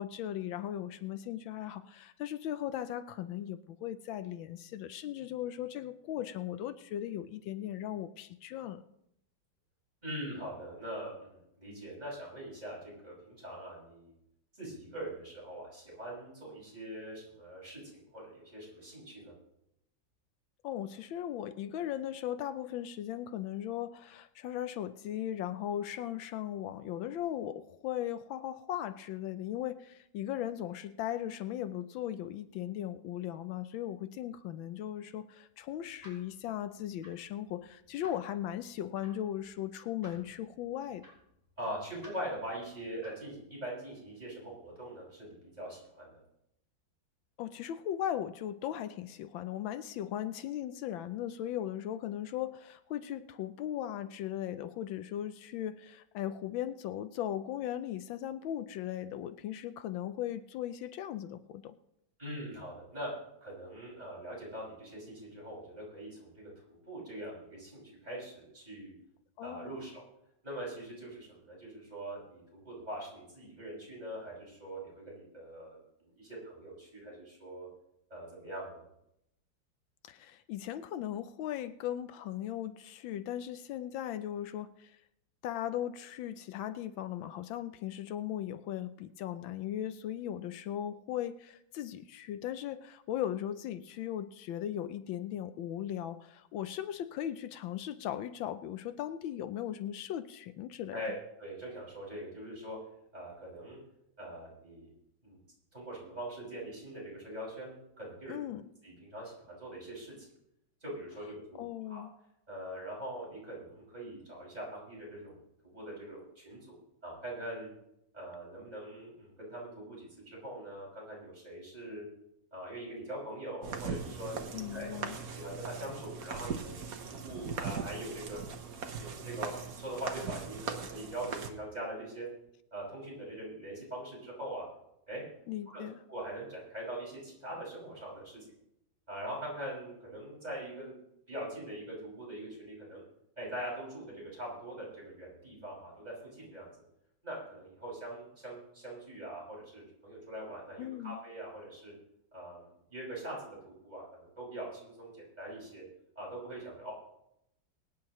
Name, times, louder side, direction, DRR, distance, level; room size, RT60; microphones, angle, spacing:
voice 1, 0.0-8.8 20.6-41.0 47.4-61.7 69.4-69.7 80.0-85.0 85.4-101.0 108.3-108.6 111.6-112.1 124.5-125.2 135.5-136.0 150.8-151.2, left 11 dB, 85° left, 12 dB, 1.4 m, -38 dB
voice 2, 10.0-14.1 14.5-17.8 18.1-19.3 41.6-46.1 62.2-63.1 63.4-68.9 69.4-70.0 70.4-77.7 78.1-78.8 100.9-102.8 103.1-103.8 104.2-104.9 105.2-105.4 105.7-108.3 108.8-110.3 110.8-111.6 111.9-112.0 112.5-116.8 117.0-117.7 118.1-122.0 122.5-125.0 125.3-128.4 129.0-132.3 132.7-134.7 135.1-135.2 135.7-135.8 136.1-138.5 139.1-140.9 141.3-143.0 143.4-146.7 147.2-151.9 152.3-153.4 153.8-155.8 156.2-156.9, right 1 dB, 20° right, -5 dB, 5.8 m, -42 dB
sound 1, 35.6-43.4, equal, 10° left, 5.0 m, -59 dB
sound 2, 123.6-131.5, right 6 dB, 50° right, 1.4 m, -40 dB
23.0 x 9.8 x 3.1 m, 0.80 s
omnidirectional pair, 2.1 m